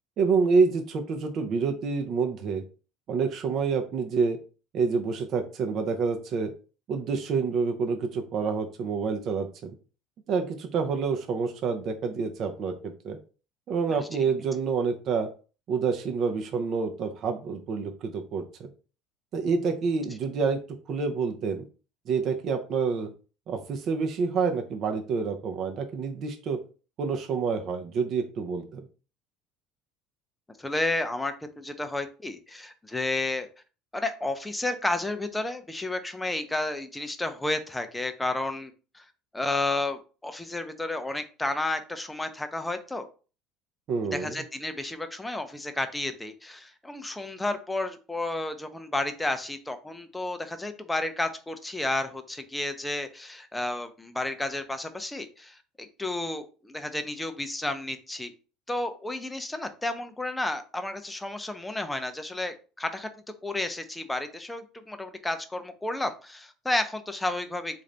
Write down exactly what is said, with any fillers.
এবং এই যে ছোট, ছোট বিরতির মধ্যে অনেক সময় আপনি যে এই যে বসে থাকছেন বা দেখা যাচ্ছে উদ্দেশ্যহীনভাবে কোনো কিছু করা হচ্ছে, মোবাইল চালাচ্ছেন। এটা কিছুটা হলেও সমস্যা দেখা দিয়েছে আপনার ক্ষেত্রে এবং আপনি নিশ্চয়ই, এর জন্য নিশ্চয়ই। অনেকটা উদাসীন বা বিষণ্ণতা ভাব পরিলক্ষিত করছেন। তো এটা কি জি। যদি আরেকটু খুলে বলতেন যে এটা কি আপনার অফিসে বেশি হয় নাকি বাড়িতেও এরকম হয়? নাকি নির্দিষ্ট কোনো সময় হয়? যদি একটু বলতেন। আসলে আমার ক্ষেত্রে যেটা হয় কি যে মানে অফিসের কাজের ভেতরে বেশিরভাগ সময় এই কা- এই জিনিসটা হয়ে থাকে কারণ আহ, অফিসের ভিতরে অনেক টানা একটা সময় থাকা হয় তো হুম, দেখা যায় দিনের বেশিরভাগ সময় অফিসে কাটিয়ে দেই এবং সন্ধ্যার পর প- যখন বাড়িতে আসি তখন তো দেখা যায় একটু বাড়ির কাজ করছি আর হচ্ছে গিয়ে যে আহ, বাড়ির কাজের পাশাপাশি একটু দেখা যায় নিজেও বিশ্রাম নিচ্ছি তো ওই জিনিসটা না তেমন করে না আমার কাছে সমস্যা মনে হয় না যে আসলে খাটাখাটনি তো করে এসেছি বাড়িতে এসেও একটু মোটামুটি কাজকর্ম করলাম তো এখন তো স্বাভাবিকভাবে একটু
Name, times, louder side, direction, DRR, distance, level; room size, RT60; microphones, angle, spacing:
voice 1, 0.2-2.6 3.1-4.4 4.7-6.5 6.9-9.7 10.3-13.2 13.7-15.3 15.7-18.7 19.3-20.6 20.9-21.6 22.1-23.1 23.5-26.6 27.0-28.9 43.9-44.4, right 5 dB, 45° right, 5 dB, 0.6 m, -27 dB
voice 2, 30.6-33.5 33.9-39.0 39.3-43.1 44.1-58.3 58.7-67.8, left 2 dB, 10° left, 8 dB, 0.5 m, -32 dB
3.8 x 2.5 x 3.3 m, 0.35 s
cardioid pair, 135°, 0 cm